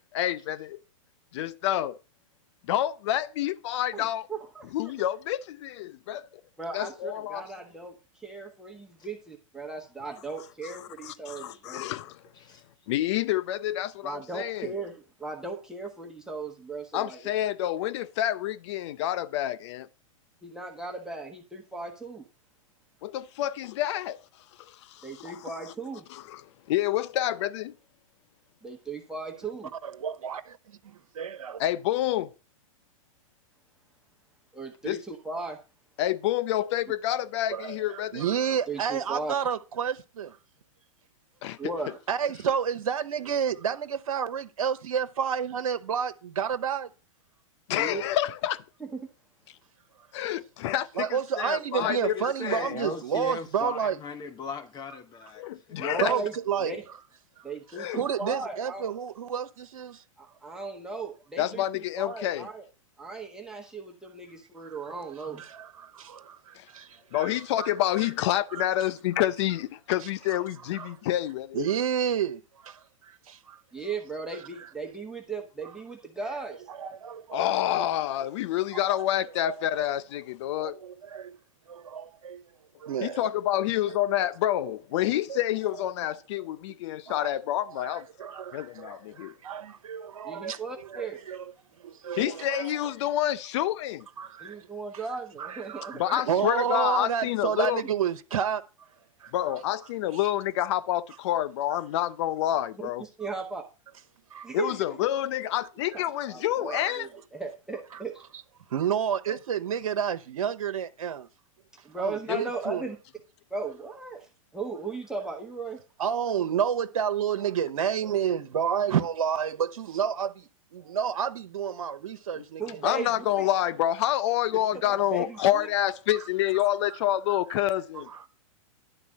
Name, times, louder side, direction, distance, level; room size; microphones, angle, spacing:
voice 1, 0.1-0.8 1.3-2.0 2.6-4.3 4.7-6.4 6.7-7.4 10.6-12.2 12.9-14.7 16.9-19.9 23.0-24.2 24.7-25.6 26.1-26.4 26.7-27.7 31.6-32.3 34.8-35.0 36.0-38.3 41.4-41.7 47.7-48.6 50.1-52.8 55.4-56.1 57.8-58.0 61.4-62.5 66.5-66.7 67.1-71.7 77.3-80.8 83.0-88.1 88.5-89.3 92.2-94.1 96.0-97.8 99.3-103.1 104.5-107.1 112.3-112.4 122.4-122.5 122.8-128.3, left 13 dB, 55° left, 0.7 m, -28 dB
voice 2, 3.9-4.7 6.6-11.8 14.0-17.2 20.4-22.3 25.0-26.1 28.6-29.7 34.5-35.6 38.7-39.3 41.6-41.9 47.7-48.0 48.8-49.0 55.8-56.3 56.6-56.8 57.4-58.9 60.2-61.6 61.9-62.6 63.0-65.4 73.7-76.7 90.2-91.2 94.4-96.2 102.8-103.6 104.4-105.0 105.9-108.2 109.3-109.4 111.8-113.0 113.5-114.3 114.5-115.8 122.6-123.1 123.4-123.5 124.7-125.7, right 4 dB, 5° right, 1.3 m, -37 dB
voice 3, 29.8-30.6 30.8-31.6 37.5-40.4 42.1-46.9 51.0-54.0 56.0-56.7 57.4-57.5 57.9-60.0 64.6-64.9 65.4-67.3 67.6-67.7 68.5-68.7 70.3-70.4 70.7-70.9 71.5-72.8 73.1-73.6 74.6-74.7 76.7-77.4 78.7-79.0 79.5-79.9 80.6-81.4 81.7-82.4 82.8-83.2 83.5-84.0 85.3-85.4 86.7-86.8 87.1-87.4 87.7-91.4 91.8-92.9 94.2-94.6 94.9-95.0 95.4-98.6 99.2-99.3 104.3-104.5 106.7-106.9 107.9-108.0 108.7-111.3 111.9-112.8 116.0-122.8 126.9-127.0 127.9-128.3, right 8 dB, 85° right, 0.8 m, -30 dB
voice 4, 51.8-55.8 124.5-124.8, left 4 dB, 25° left, 1.3 m, -37 dB
11.0 x 4.0 x 7.5 m
hypercardioid pair, 125°, 18 cm